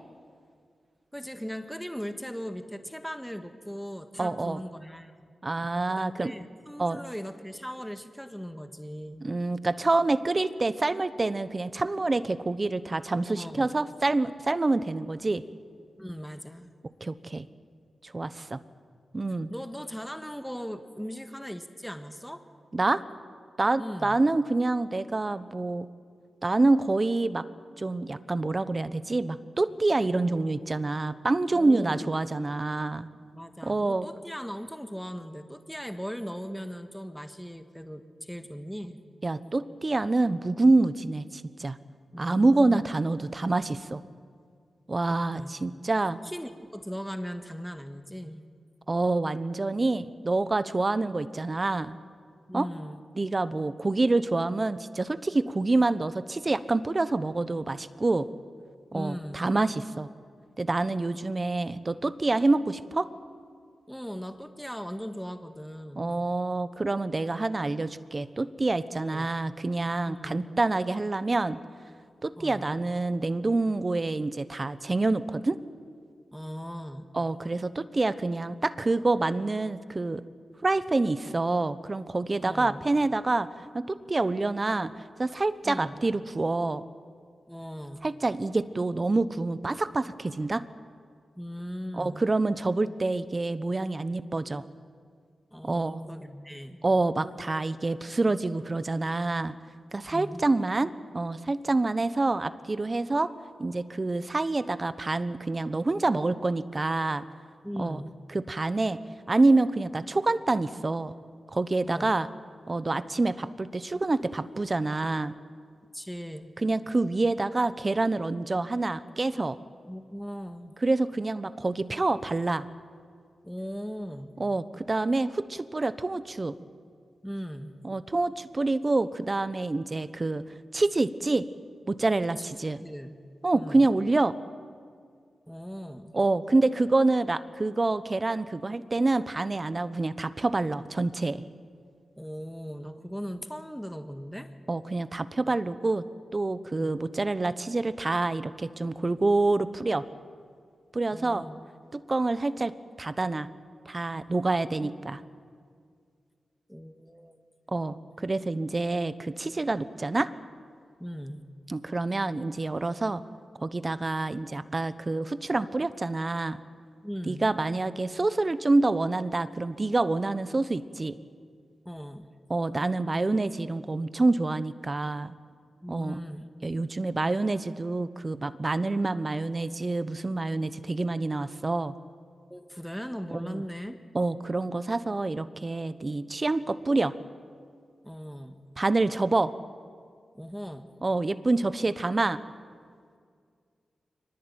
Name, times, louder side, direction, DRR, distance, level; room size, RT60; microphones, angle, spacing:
voice 1, 1.1-5.3 5.9-9.3 13.3-13.7 16.0-16.7 19.5-22.4 23.8-24.2 31.5-32.1 33.3-39.0 42.1-42.8 45.1-45.5 46.2-48.4 52.5-53.0 58.9-59.5 63.9-66.1 68.9-69.3 70.0-70.4 72.4-72.7 76.3-77.1 82.4-82.9 85.6-86.0 87.5-88.1 91.3-92.2 95.5-96.8 100.1-100.4 107.6-108.1 111.8-112.2 115.9-116.5 119.9-120.8 123.4-124.4 127.2-127.8 132.4-132.5 132.8-133.2 133.5-133.9 135.5-136.1 142.2-144.5 145.4-145.8 146.7-147.0 151.1-151.6 154.4-154.5 154.8-154.9 156.7-157.4 161.0-161.4 167.0-167.5 171.8-172.3 175.8-176.5 182.5-184.0 188.0-188.6 190.3-190.9, equal, ahead, 7 dB, 1.7 m, -39 dB
voice 2, 4.2-4.6 5.4-6.3 6.8-7.0 9.2-15.4 17.0-17.5 18.0-18.6 19.1-19.5 22.7-23.0 23.6-25.9 26.4-27.4 27.8-33.1 33.6-34.1 39.2-41.8 42.2-44.0 44.9-46.2 48.9-51.9 52.5-52.7 53.2-58.3 58.9-60.1 60.6-63.1 66.0-71.6 72.2-75.6 77.1-80.2 80.6-84.9 85.2-86.8 88.0-90.6 92.0-94.6 95.6-96.0 96.8-99.5 99.9-103.3 103.6-107.3 107.8-108.0 108.3-109.0 109.3-111.1 111.5-112.3 112.7-115.3 116.6-119.6 120.8-122.7 124.4-126.5 127.8-130.4 130.7-131.4 131.9-132.8 133.4-134.3 136.1-141.4 144.7-146.0 146.3-150.0 150.9-151.4 151.9-152.7 153.0-153.5 153.9-155.2 157.7-160.3 161.7-163.2 163.6-166.6 167.3-171.2 172.5-175.3 175.9-176.2 176.6-181.9 183.3-183.6 184.1-187.1 188.8-189.5 191.0-192.4, right 2 dB, 40° right, 14 dB, 1.0 m, -27 dB
23.0 x 19.5 x 9.0 m, 2.1 s
cardioid pair, 45°, 0 cm